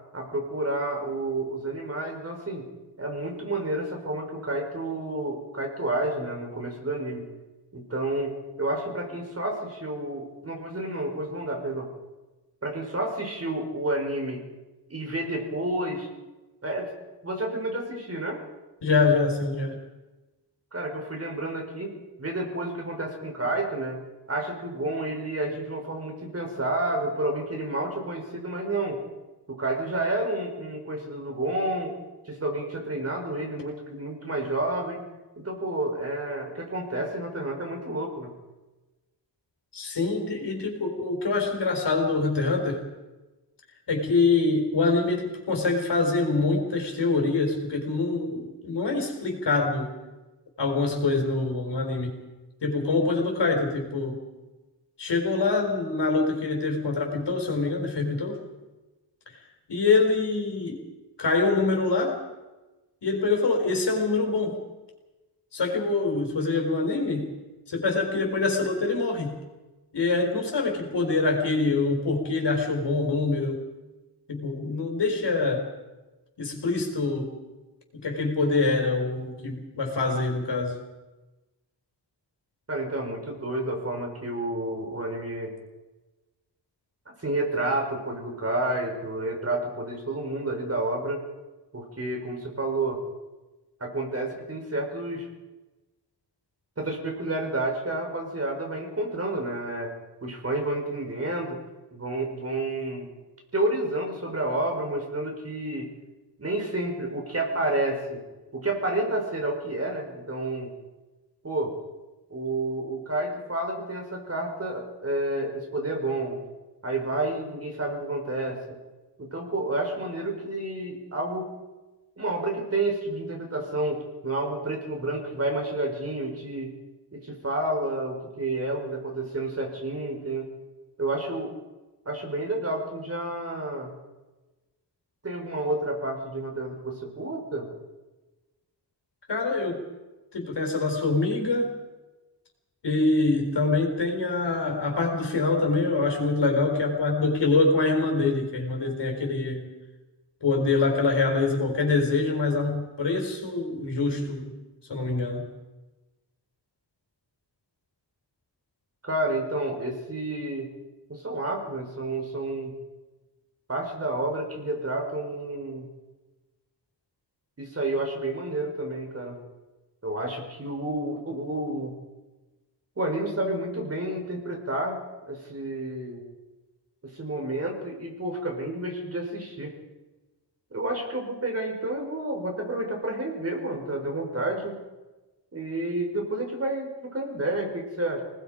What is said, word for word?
a procurar o, os animais. Então, assim, é muito maneiro essa forma que o Kaito, o Kaito age, né, no começo do anime. Então, eu acho que pra quem só assistiu... Não, começo do anime não, começo do mangá, perdão. Pra quem só assistiu o anime e vê depois... É, você já terminou de assistir, né? Já, já, sim, já. Cara, que eu fui lembrando aqui, ver depois o que acontece com o Kaito, né? Acha que o Gon, ele agiu de uma forma muito impensável, por alguém que ele mal tinha conhecido, mas não. O Kaito já era um, um conhecido do Gon, tinha sido alguém que tinha treinado ele muito, muito mais jovem. Então, pô, é, o que acontece em Hunter x Hunter é muito louco, né? Sim, e tipo, o que eu acho engraçado do Hunter x Hunter é que o anime tu consegue fazer muitas teorias, porque tu não, não é explicado algumas coisas no, no anime. Tipo, como o poder do Kaito, tipo, chegou lá na luta que ele teve contra a Pitou, se eu não me engano, ele fez Pitou, e ele caiu um número lá, e ele pegou e falou, esse é um número bom. Só que se você já viu o anime, você percebe que depois dessa luta ele morre. E a gente não sabe que poder aquele, o porquê ele achou bom o número. Tipo, não deixa explícito o que aquele poder era, o que vai fazer no caso. Cara, então é muito doido a forma que o, o anime assim, retrata o poder do Kaito, retrata o poder de todo mundo ali da obra, porque, como você falou, acontece que tem certos, certas peculiaridades que a rapaziada vai encontrando, né? Os fãs vão entendendo, vão, vão teorizando sobre a obra, mostrando que nem sempre o que aparece, o que aparenta ser é o que é, né? Então, pô, o, o Kaito fala que tem essa carta, é, esse poder bom, aí vai e ninguém sabe o que acontece. Então, pô, eu acho maneiro que algo, uma obra que tem esse tipo de interpretação, não é algo preto no branco que vai mastigadinho e te, e te fala o que, que é, o que está acontecendo certinho. Tem, eu acho, acho bem legal. Tu já tem alguma outra parte de Hunter que você curta? Cara, eu tipo, tem essa das formigas e também tem a, a parte do final também, eu acho muito legal, que é a parte do Killua com a irmã dele, que a irmã dele tem aquele poder lá que ela realiza qualquer desejo, mas a um preço justo, se eu não me engano. Cara, então, esse não são atos, né? São, são parte da obra que retratam isso aí. Eu acho bem maneiro também, cara. Eu acho que o, o, o anime sabe muito bem interpretar esse, esse momento e, pô, fica bem divertido de assistir. Eu acho que eu vou pegar então, eu vou, vou até aproveitar para rever, mano, tá? Deu vontade. E depois a gente vai trocando ideia, o que que você acha?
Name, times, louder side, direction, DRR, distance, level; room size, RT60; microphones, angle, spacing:
voice 1, 0.1-2.6 3.0-7.2 7.7-11.9 12.6-14.4 14.9-16.1 16.6-16.9 17.2-18.4 20.7-24.0 24.3-29.0 29.5-31.9 32.2-35.0 35.4-38.3 82.7-85.5 87.2-91.2 91.7-93.0 93.8-95.3 96.8-99.9 100.2-101.6 101.9-103.1 103.5-105.9 106.4-108.2 108.5-110.7 111.4-111.7 112.3-116.4 116.8-118.6 119.2-121.5 122.2-126.7 127.1-130.5 131.0-131.5 132.0-133.9 135.2-137.7 159.0-160.7 161.1-162.7 163.7-165.9 167.6-169.4 170.0-171.9 173.0-175.0 175.2-176.2 177.0-179.7 180.7-184.8 185.5-188.2, right 2 dB, 35° right, 2 dB, 5.1 m, -30 dB
voice 2, 18.8-19.8 39.7-42.9 43.9-50.0 50.6-52.2 52.6-54.2 55.0-58.4 59.7-60.8 61.2-62.2 63.0-64.6 65.5-67.4 67.7-69.4 69.9-73.6 74.3-75.7 76.4-77.4 77.9-80.8 139.3-139.8 140.3-141.7 142.8-149.7 150.4-154.6 154.9-155.5, left 3 dB, 80° left, 2 dB, 4.4 m, -25 dB
26.0 x 20.0 x 5.2 m, 1.1 s
wide cardioid pair, 130°, 40 cm